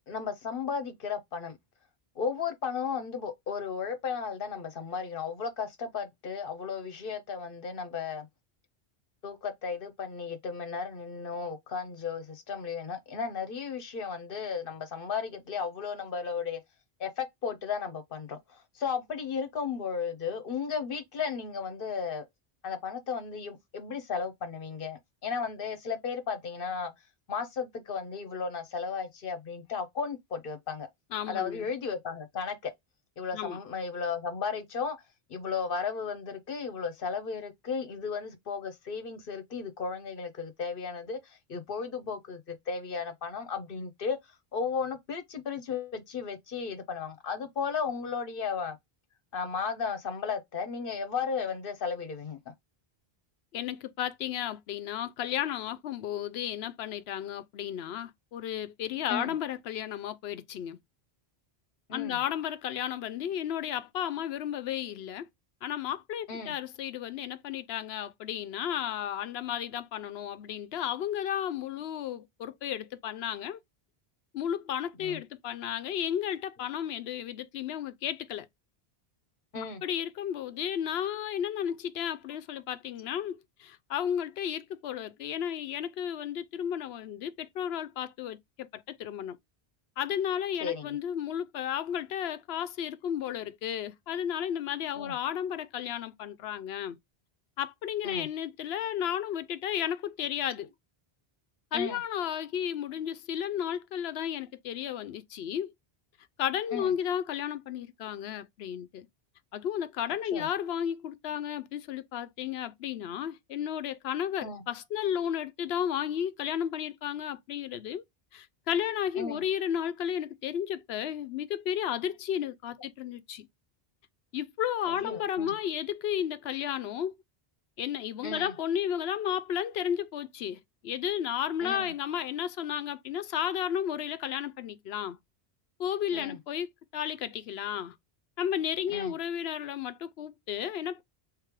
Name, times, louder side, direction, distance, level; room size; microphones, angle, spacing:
voice 1, 0.1-1.6 2.2-8.3 9.2-16.6 17.0-22.2 22.6-26.9 27.3-30.9 31.3-32.7 33.2-35.0 35.3-44.2 44.5-48.8 49.3-52.4 59.1-59.3 61.9-62.2 66.3-66.6 75.0-75.2 79.5-79.8 90.6-91.0 95.0-95.1 98.0-98.3 101.7-102.0 106.7-106.9 110.3-110.5 114.4-114.6 119.2-119.4 124.9-125.6 128.2-128.5 131.6-131.9 136.1-136.4 138.9-139.1, left 5 dB, 60° left, 1.1 m, -34 dB
voice 2, 31.1-31.7 33.3-33.6 53.5-60.8 61.9-65.3 65.6-73.6 74.3-78.5 79.8-89.4 90.0-97.0 97.6-100.7 101.7-105.7 106.4-109.1 109.5-118.0 118.3-123.5 124.3-127.2 127.8-135.2 135.8-136.7 136.9-137.9 138.4-141.0, left 10 dB, 80° left, 0.8 m, -33 dB
3.3 x 3.2 x 3.5 m
omnidirectional pair, 1.1 m